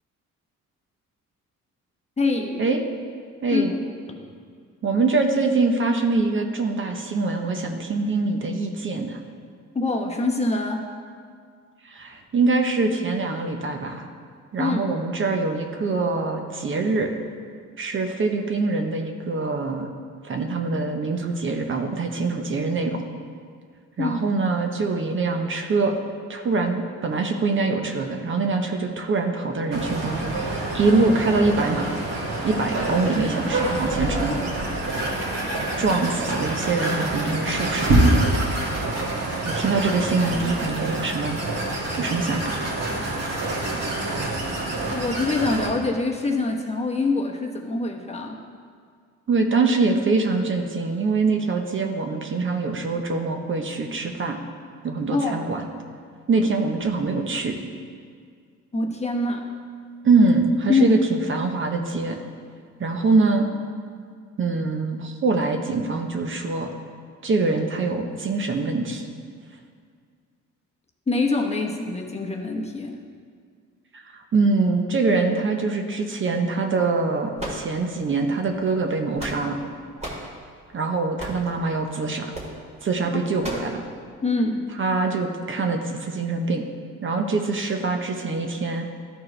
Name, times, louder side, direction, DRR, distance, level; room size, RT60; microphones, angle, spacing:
voice 1, 2.2-2.7 3.5-3.8 9.7-10.9 14.6-14.8 22.2-22.4 24.0-24.2 34.3-34.4 44.9-48.4 55.1-55.5 58.7-59.5 60.7-61.0 71.1-73.0 83.1-83.2 84.2-84.7, left 3 dB, 20° left, 1 dB, 0.9 m, -24 dB
voice 2, 3.4-3.7 4.8-9.2 11.8-14.1 14.5-17.1 17.8-19.9 20.2-23.0 24.0-25.9 26.3-31.9 32.4-34.3 35.8-38.0 39.4-41.4 42.0-42.6 49.3-54.4 54.8-55.6 56.3-57.6 60.0-62.2 62.8-63.5 64.4-66.7 67.2-69.1 73.9-79.6 80.7-82.3 82.8-83.8 84.8-86.6 87.0-88.9, right 3 dB, 40° right, 4 dB, 0.8 m, -24 dB
sound 1, 29.7-45.7, right 2 dB, 55° right, 2.1 m, -26 dB
sound 2, 77.4-78.1 78.9-79.6 80.0-80.3 81.2-81.5 82.3-82.6 83.4-83.7, right 1 dB, 20° right, 2.1 m, -34 dB
13.0 x 4.5 x 3.3 m, 2.1 s
cardioid pair, 90°, 30 cm